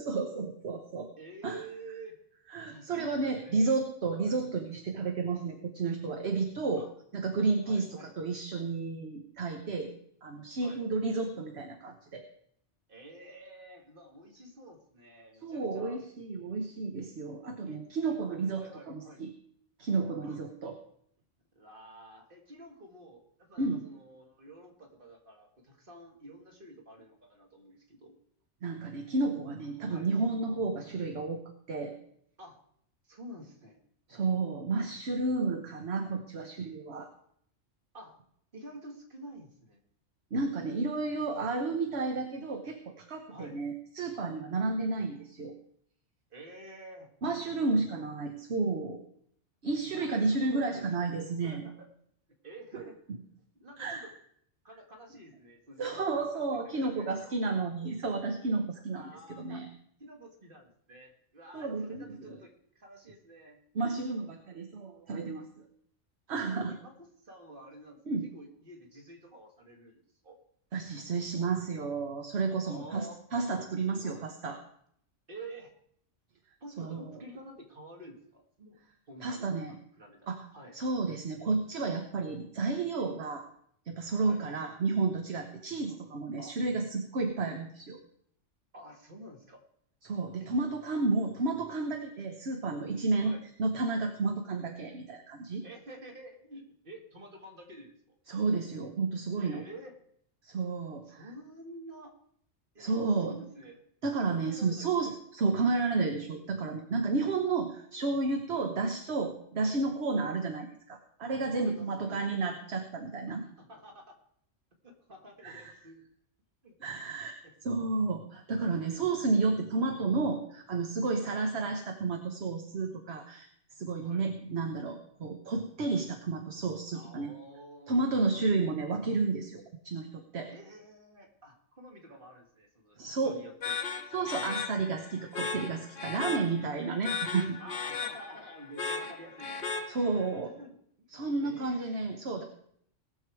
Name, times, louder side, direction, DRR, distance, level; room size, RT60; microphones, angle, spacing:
voice 1, 0.0-1.1 1.4-1.6 2.5-6.8 7.1-9.9 10.2-12.2 15.4-19.3 19.8-20.8 23.6-23.9 28.6-31.9 34.1-37.1 40.3-45.5 47.2-49.0 49.6-51.7 52.7-52.8 53.8-54.0 55.8-59.7 61.5-62.4 63.7-65.5 66.3-66.8 68.1-68.3 70.7-74.6 76.8-77.0 79.2-79.8 80.3-80.4 80.7-83.4 83.9-88.0 90.0-95.6 98.3-99.6 100.4-101.3 102.8-103.4 104.0-113.4 115.4-115.7 116.8-123.5 123.8-127.3 127.9-130.5 133.0-133.4 134.1-137.6 139.9-140.5 141.1-142.4, right 3 dB, 60° right, 5 dB, 1.2 m, -31 dB
voice 2, 1.2-2.2 2.7-3.8 4.2-4.4 6.8-6.9 7.6-8.1 10.6-10.8 12.9-16.0 17.7-19.3 20.2-20.4 21.5-28.2 29.8-30.1 32.4-32.6 33.0-33.8 37.9-38.2 38.5-39.8 43.3-43.6 46.3-47.1 47.6-47.7 50.0-51.7 52.4-53.0 53.5-54.1 54.6-56.4 56.7-57.4 58.9-59.7 60.0-63.6 66.3-70.4 72.6-73.2 73.9-74.3 75.3-75.7 76.6-79.5 80.0-80.8 84.2-84.4 85.9-86.0 86.4-86.6 88.7-89.6 90.4-90.5 93.2-93.4 95.6-98.0 99.3-99.9 101.1-102.1 102.7-103.0 103.3-103.8 104.3-105.1 107.2-107.4 108.5-108.7 109.6-109.8 110.2-110.3 111.6-112.4 113.3-114.2 114.8-116.0 116.6-116.8 117.4-117.5 118.3-118.4 118.7-119.1 119.8-119.9 121.2-121.4 124.0-124.2 126.9-128.5 130.5-133.9 136.3-136.5 137.6-139.8 140.1-142.0, right 1 dB, 45° right, 2 dB, 2.1 m, -50 dB
sound 1, 133.6-140.3, left 5 dB, 50° left, 1.0 m, -37 dB
19.0 x 6.8 x 4.6 m, 0.67 s
omnidirectional pair, 1.3 m